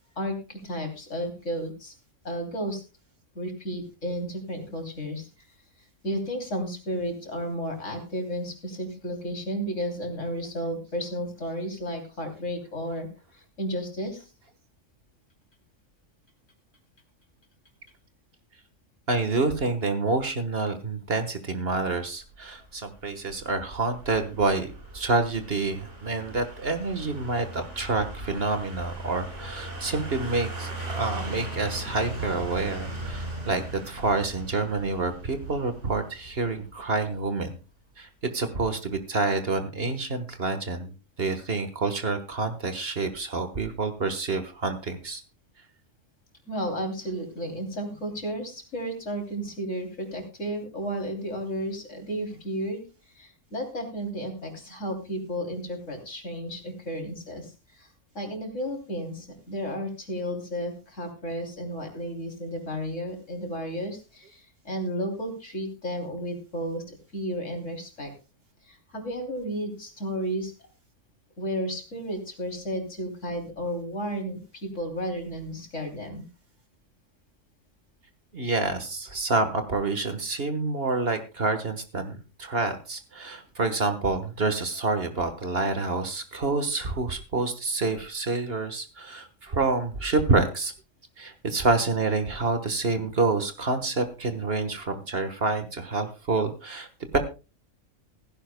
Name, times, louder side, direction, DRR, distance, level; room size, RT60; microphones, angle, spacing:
voice 1, 0.2-1.9 2.2-2.8 3.4-5.3 6.0-13.1 13.6-14.3 46.5-52.8 53.2-57.9 58.2-68.1 68.6-70.5 71.4-76.3, equal, 65° left, 4 dB, 3.6 m, -33 dB
voice 2, 19.1-37.6 38.0-40.9 41.2-45.2 78.3-90.7 91.2-97.2, right 3 dB, 50° right, 8 dB, 1.6 m, -28 dB
sound 1, 22.2-37.2 37.5-37.6, right 1 dB, 65° right, 6.4 m, -39 dB
16.0 x 15.5 x 2.2 m, 0.30 s
omnidirectional pair, 1.4 m